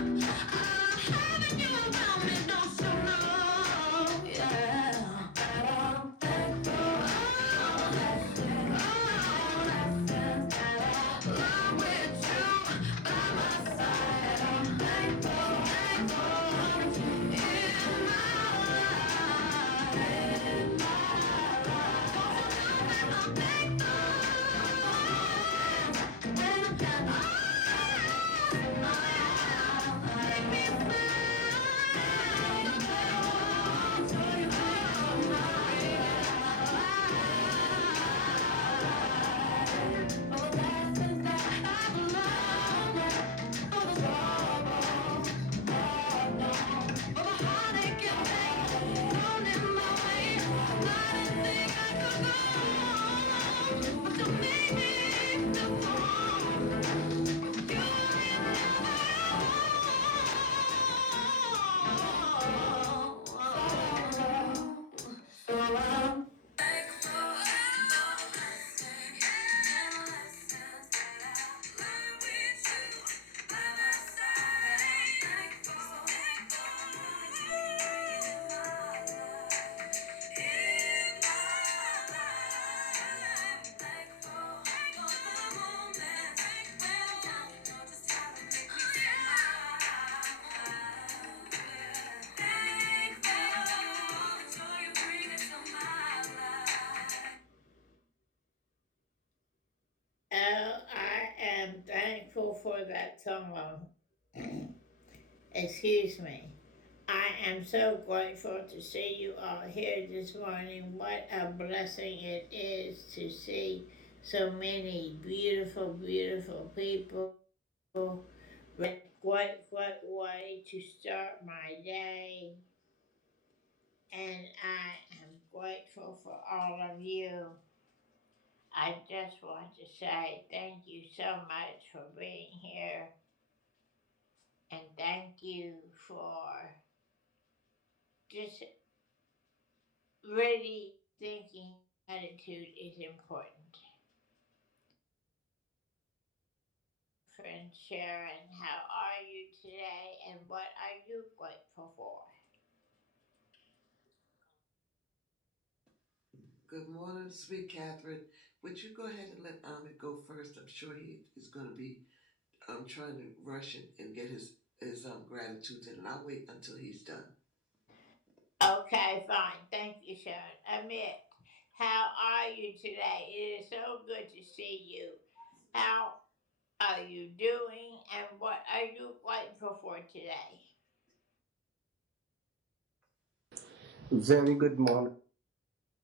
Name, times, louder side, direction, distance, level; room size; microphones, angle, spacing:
voice 1, 0.0-66.2 66.6-97.4 100.3-103.9 104.3-104.7 105.5-106.5 107.1-117.3 117.9-118.9 119.2-122.6 124.1-127.5 128.7-133.1 134.7-136.7 138.3-138.7 140.2-140.9 141.2-141.7 142.1-143.4 147.4-152.2 168.6-171.1 171.7-175.1 175.7-176.1 176.8-180.5, left 4 dB, 45° left, 0.4 m, -33 dB
sound 1, 77.5-88.4, left 14 dB, 75° right, 1.7 m, -45 dB
voice 2, 156.7-162.3 162.6-164.5 164.8-167.3 170.9-171.0 175.3-175.7, equal, 5° right, 1.0 m, -47 dB
voice 3, 183.5-185.1, right 4 dB, 60° right, 0.3 m, -28 dB
3.1 x 2.8 x 2.5 m
head